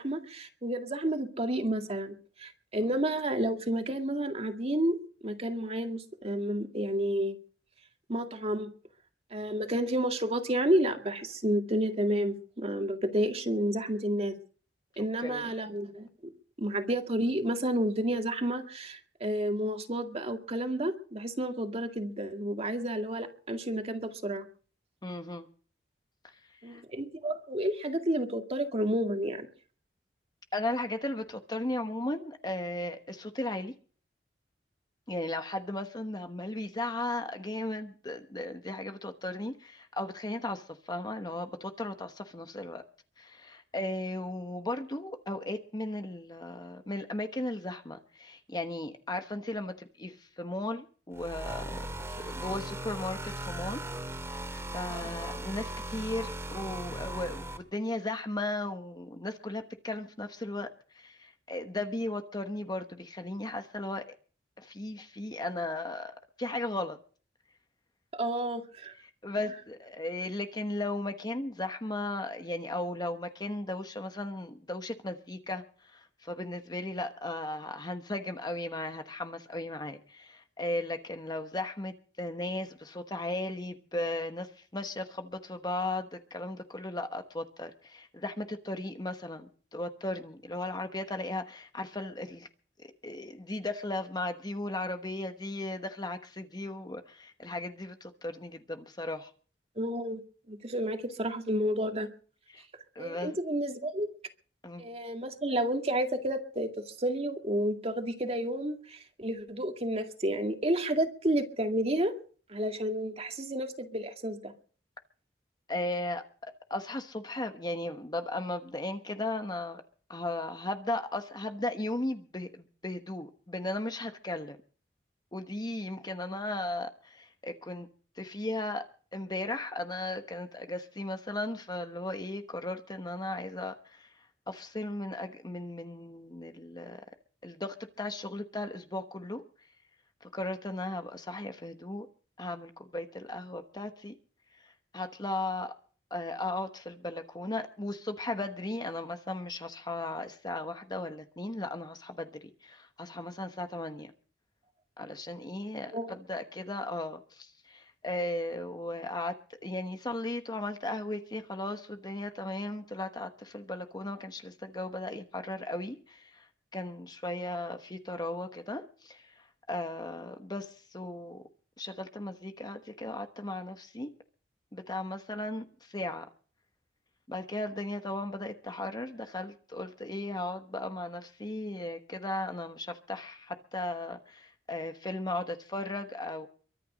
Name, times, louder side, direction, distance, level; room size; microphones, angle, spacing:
voice 1, 0.0-5.0 5.2-7.4 8.1-8.7 9.3-14.3 15.0-16.1 16.6-24.5 26.6-29.5 54.9-55.1 68.1-68.9 99.8-100.2 100.5-102.1 103.0-104.1 104.8-112.1 112.5-114.5 155.9-156.2, right 1 dB, 35° right, 2.1 m, -31 dB
voice 2, 15.2-15.5 25.0-25.5 26.6-26.8 30.5-33.7 35.1-42.8 43.2-51.8 52.1-53.8 54.5-60.7 60.9-64.1 64.6-67.0 69.2-92.5 92.8-99.3 102.5-102.6 102.9-103.4 104.6-104.8 115.7-116.2 116.7-119.8 120.1-124.6 125.3-127.9 128.2-128.8 129.1-134.1 134.5-137.0 137.4-139.4 140.3-142.1 142.4-144.1 144.9-145.7 146.1-154.1 155.0-159.3 159.6-166.5 166.7-171.4 171.8-174.1 174.7-176.3 177.3-186.5, left 2 dB, 25° left, 1.1 m, -36 dB
sound 1, 51.1-57.6, right 1 dB, 15° right, 2.3 m, -38 dB
23.5 x 9.3 x 5.1 m
head